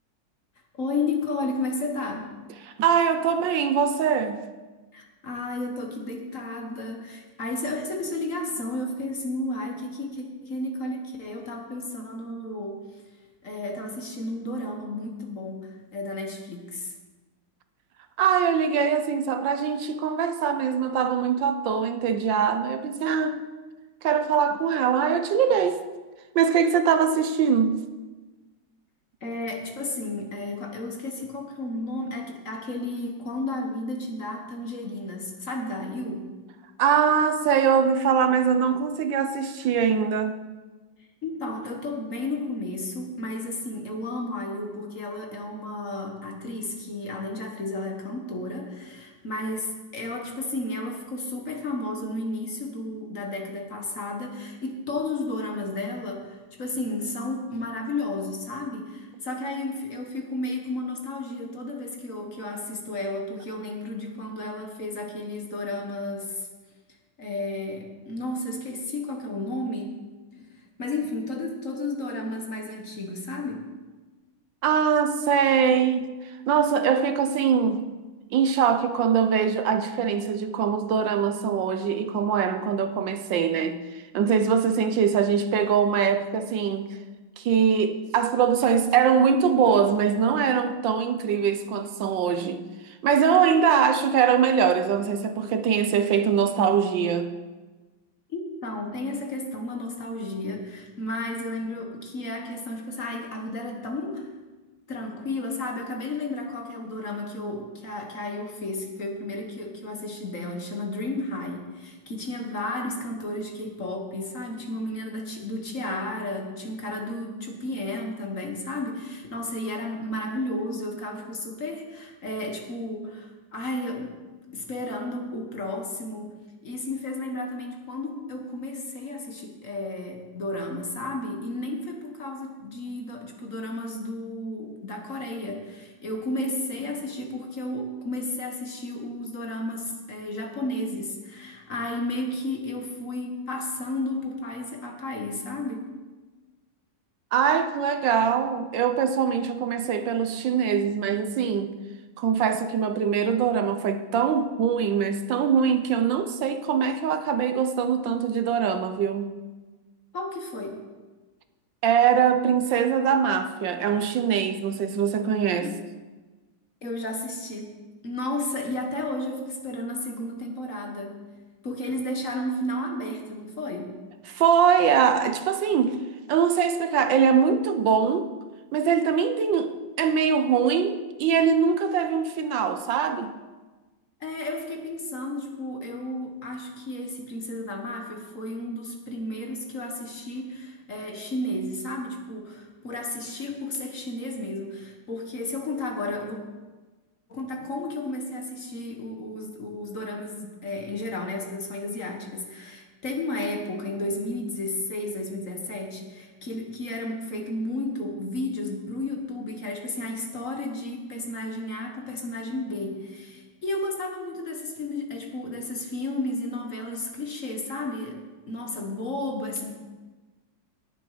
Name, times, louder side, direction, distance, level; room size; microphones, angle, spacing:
voice 1, 0.8-2.3 4.9-12.8 13.4-16.9 29.2-36.3 41.2-66.5 67.2-69.9 70.4-73.7 98.3-104.3 104.9-124.2 124.5-126.3 126.6-145.9 160.1-160.8 165.6-165.7 166.8-167.7 168.0-171.2 171.6-174.0 184.2-196.4 197.3-218.2 218.5-219.7, left 2 dB, 45° left, 1.7 m, -32 dB
voice 2, 2.8-4.4 18.2-23.4 24.0-25.8 26.3-27.8 36.8-40.4 74.6-77.9 78.3-86.9 87.4-97.3 147.3-151.8 152.2-159.3 161.8-165.7 174.3-176.0 176.3-178.3 178.7-183.3, right 7 dB, 75° right, 1.4 m, -22 dB
18.0 x 7.1 x 4.9 m
omnidirectional pair, 2.1 m